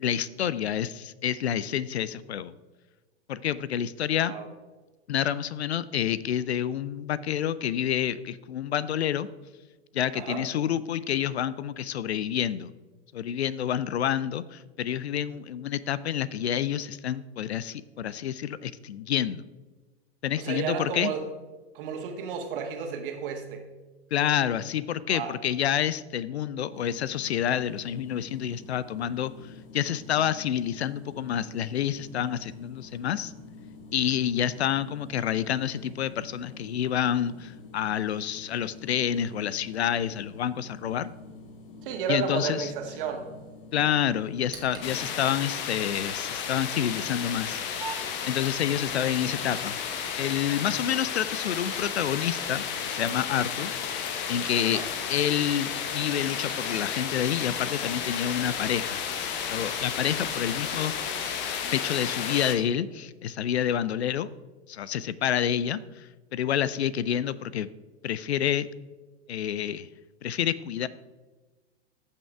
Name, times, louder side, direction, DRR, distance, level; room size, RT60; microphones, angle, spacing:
voice 1, 0.0-2.5 3.3-4.3 5.1-9.3 9.9-12.7 13.1-19.4 20.2-21.1 24.1-29.3 29.7-33.3 33.9-41.1 42.1-42.7 43.7-47.6 48.2-49.8 50.2-53.7 54.3-54.8 55.1-59.0 59.4-60.9 61.7-64.3 64.7-67.7 68.0-68.7 69.3-69.9 70.2-70.9, left 10 dB, 70° left, 18 dB, 0.5 m, -28 dB
voice 2, 4.2-4.5 10.1-10.5 20.4-21.2 21.7-23.6 25.1-25.3 41.8-43.3 54.6-54.8, right 7 dB, 50° right, 4 dB, 1.7 m, -32 dB
sound 1, 26.7-45.4, left 3 dB, 50° left, 1.6 m, -48 dB
sound 2, 44.2-58.0, right 4 dB, 10° right, 1.8 m, -49 dB
sound 3, 44.8-62.6, left 7 dB, 35° left, 1.0 m, -32 dB
14.5 x 5.6 x 3.4 m, 1.3 s
figure-of-eight pair, 100°, 34 cm